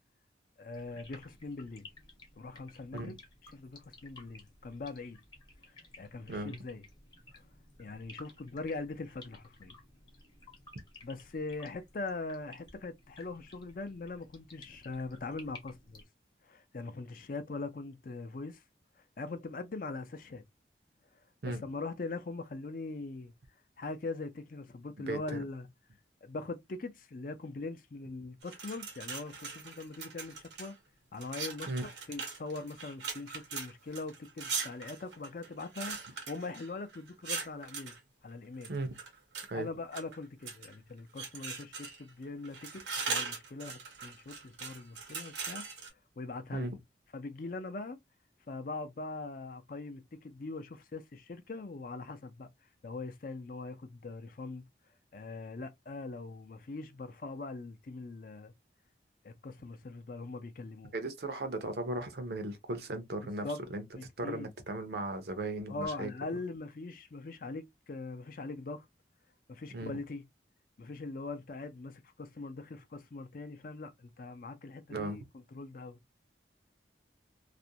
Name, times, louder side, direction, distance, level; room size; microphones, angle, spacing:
voice 1, 0.6-1.9 2.4-3.1 3.4-5.2 6.0-6.8 7.8-9.8 11.0-16.0 16.4-18.6 19.2-20.4 21.4-23.3 23.8-25.7 26.2-30.7 31.1-38.0 38.2-38.7 39.5-45.6 46.2-46.7 47.1-48.0 48.5-52.5 52.8-54.6 55.1-58.5 59.2-60.9 63.2-63.6 63.9-64.5 65.7-68.9 69.5-70.2 70.8-76.0, left 3 dB, 50° left, 0.4 m, -42 dB
sound 1, 0.7-16.0, left 2 dB, 25° left, 0.8 m, -56 dB
voice 2, 25.1-25.4 31.7-31.8 38.7-38.9 39.5-39.7 46.5-46.7 60.9-63.9 64.2-66.1 69.7-70.0 74.9-75.2, right 2 dB, 60° right, 0.6 m, -37 dB
sound 2, 28.4-30.7 31.2-38.0 38.6-39.5 39.9-40.7 41.2-42.1 42.4-45.9, right 5 dB, 90° right, 1.0 m, -40 dB
2.4 x 2.1 x 2.7 m
head